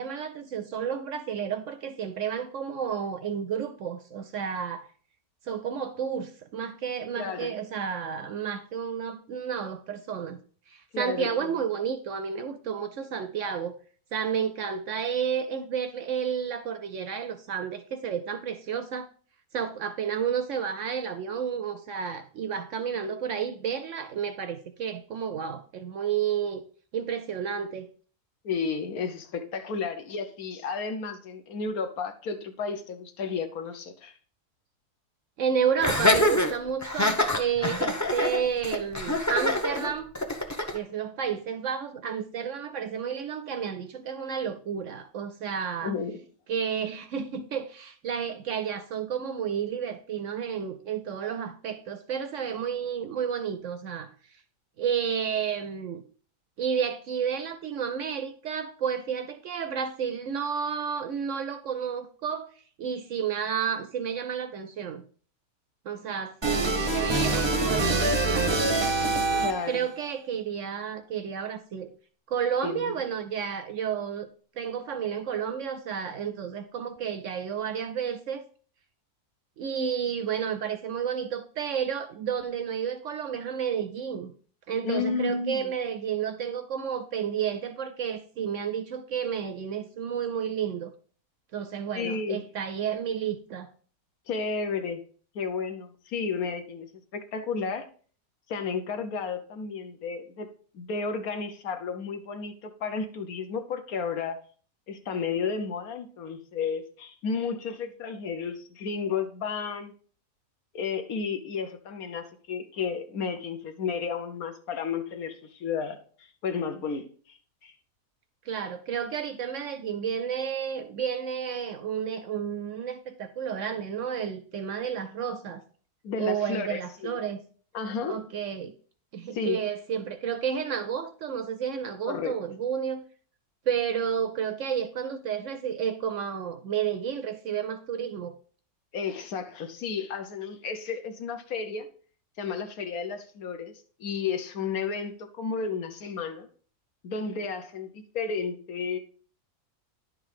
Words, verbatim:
llama la atención son los brasileros porque siempre van como en grupos, o sea, son como tours, más que, más claro. que, o sea, más que una, una o dos personas. Claro. Santiago es muy bonito, a mí me gustó mucho Santiago. O sea, me encanta es, es ver el, la cordillera de los Andes que se ve tan preciosa. O sea, apenas uno se baja del avión, o sea, y vas caminando por ahí, verla, me parece que es como wow, es muy impresionante. Sí, es espectacular. Y a ti, además en, en Europa, ¿qué otro país te gustaría conocer? En Europa me gusta mucho eh, este, Ámsterdam, que es los Países Bajos. Ámsterdam me parece muy lindo, aunque me han dicho que es una locura, o sea, uh-huh. que, la, que allá son como muy libertinos en, en todos los aspectos, pero se ve muy, muy bonito, o sea, eh, y de aquí de Latinoamérica, pues fíjate que Brasil no, no lo conozco y sí me, ha, sí me llama la atención. O sea, sí, creo que, que, iría, que iría a Brasil. Colombia, sí. Bueno, ya yo tengo familia en Colombia, o sea, entonces como que ya he ido varias veces y bueno, me parece muy bonito, pero donde no he ido en Colombia es a Medellín. Entonces mm. creo que Medellín lo tengo como pendiente porque sí me han dicho que Medellín es muy, muy lindo. Entonces, bueno, sí. está ahí en mi lista. Chévere. Qué bueno, sí, Medellín es espectacular. Se han encargado también de, de, de organizarlo muy bonito para el turismo porque ahora está medio de moda, entonces muchos extranjeros gringos van eh, y, y eso también hace que, que Medellín se esmere aún más para mantener su ciudad pues más bonita. Claro, creo que ahorita en Medellín viene, viene un, un espectáculo grande, ¿no? El tema de las rosas. De las o flores. El de las flores. Ajá. Ok. Sí. Que siempre, creo que es en agosto, no sé si es en agosto Correcto. O en junio, pero creo que ahí es cuando ustedes reciben, eh, como Medellín recibe más turismo. Exacto, sí, hacen un, es, es una feria, se llama la Feria de las Flores y es un evento como de una semana donde hacen diferentes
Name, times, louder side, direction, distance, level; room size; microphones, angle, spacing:
voice 1, 0.0-4.9 5.4-10.4 10.7-13.7 14.1-19.1 19.5-26.6 26.9-27.9 35.4-40.1 40.7-45.9 46.5-54.4 54.8-56.0 56.6-65.0 65.8-68.6 69.3-71.9 72.3-74.3 74.6-78.5 79.6-84.3 84.7-90.9 91.5-93.7 118.5-125.6 126.2-127.4 128.1-128.7 129.1-133.0 133.7-138.3, right 7 dB, 65° right, 0.8 m, -31 dB
voice 2, 7.2-7.5 10.9-11.5 28.4-34.1 45.8-46.2 69.4-69.9 72.6-73.0 84.8-85.7 91.9-92.4 94.3-95.0 95.3-97.9 98.5-100.5 100.7-104.4 104.9-109.9 110.7-117.7 126.0-127.1 127.7-128.2 129.3-129.7 132.1-132.4 138.9-141.9 142.4-143.7 144.0-146.5 147.0-149.0, left 5 dB, 70° left, 1.3 m, -32 dB
Laughter, 35.8-40.8, left 2 dB, 20° left, 0.4 m, -25 dB
sound 1, 66.4-69.8, right 2 dB, 25° right, 0.7 m, -25 dB
10.5 x 3.8 x 4.8 m
omnidirectional pair, 1.6 m